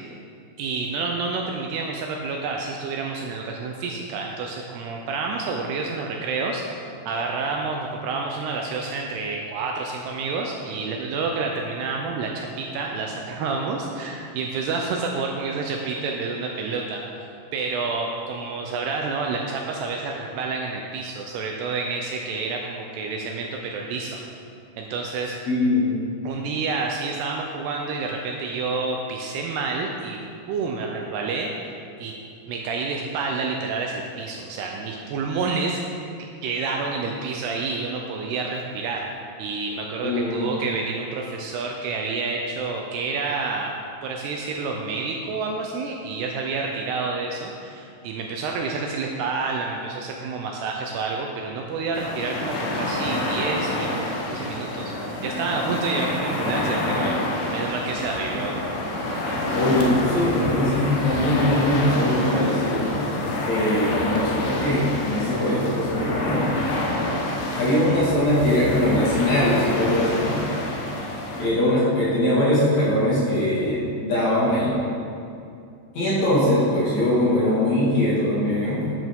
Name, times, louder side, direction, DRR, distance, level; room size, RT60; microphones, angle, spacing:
voice 1, 0.6-6.8 7.1-17.0 17.5-24.2 24.8-25.4 26.2-30.2 30.5-31.5 32.0-32.1 32.5-35.8 36.4-39.0 39.4-43.7 44.0-54.9 55.2-57.2 57.5-58.8, right 4 dB, 80° right, 1 dB, 2.4 m, -29 dB
voice 2, 25.5-26.0 40.0-40.4 59.5-62.9 63.5-66.4 67.5-70.4 71.3-74.8 75.9-78.8, left 1 dB, 50° left, -9 dB, 2.6 m, -21 dB
sound 1, 51.9-71.5, left 1 dB, 70° left, 2.5 m, -27 dB
10.5 x 8.9 x 3.6 m, 2.5 s
omnidirectional pair, 5.2 m